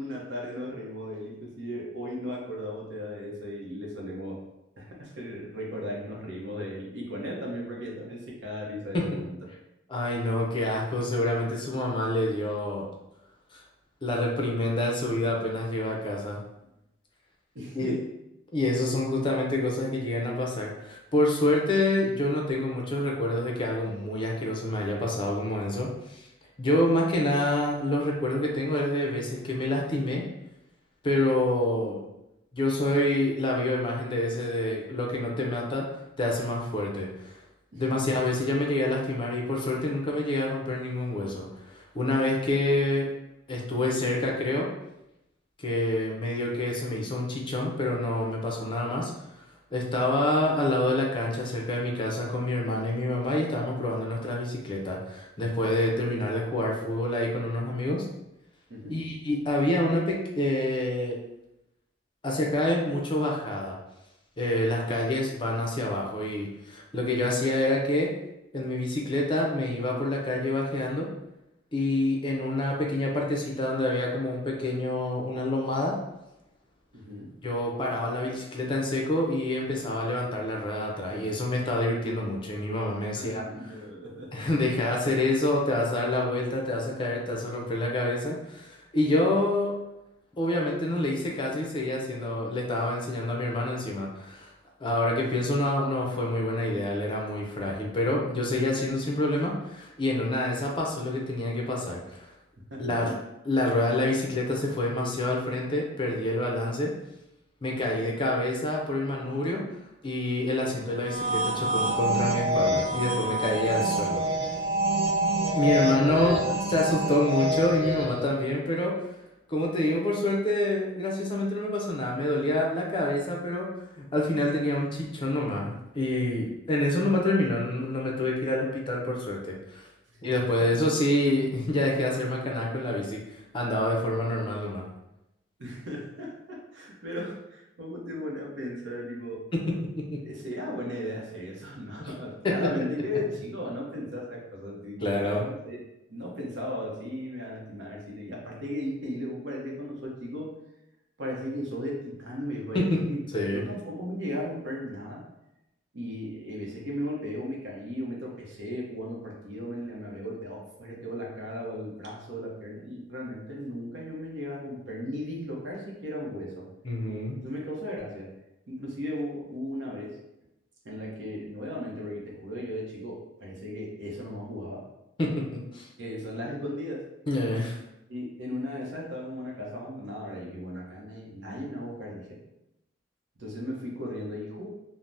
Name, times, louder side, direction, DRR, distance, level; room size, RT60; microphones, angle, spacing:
voice 1, 0.0-4.4 4.8-9.4 17.5-18.0 37.7-37.8 58.7-59.0 76.9-77.3 83.1-84.4 102.7-103.1 115.8-116.2 116.5-116.6 130.1-130.2 130.6-130.7 135.6-139.4 140.2-145.8 146.1-150.5 151.2-153.2 153.5-155.2 155.9-166.7 167.3-168.3 168.7-170.2 170.8-174.8 176.0-177.0 178.1-182.4 183.4-184.7, left 1 dB, 70° right, -2 dB, 0.7 m, -36 dB
voice 2, 9.9-12.9 14.0-16.4 17.7-17.9 18.5-26.3 26.6-30.2 31.0-32.0 32.5-37.4 37.7-43.1 43.5-44.7 45.6-49.1 49.4-49.5 49.7-58.1 58.9-61.2 62.2-63.8 64.4-68.1 68.5-71.1 71.7-76.0 77.4-83.4 84.3-89.8 90.4-94.5 94.8-102.3 102.8-103.1 103.5-106.9 107.6-109.6 110.0-114.2 115.5-116.4 116.7-119.1 119.5-123.7 123.9-129.9 130.2-134.8 139.5-139.7 142.0-142.1 142.4-142.7 145.0-145.4 152.7-153.0 153.3-153.6 166.8-167.4 175.2-175.9 177.3-177.8, left 1 dB, 25° left, -1 dB, 0.5 m, -27 dB
sound 1, 110.9-118.3, right 1 dB, 30° right, 0.5 m, -27 dB
3.3 x 2.0 x 2.6 m, 0.88 s
head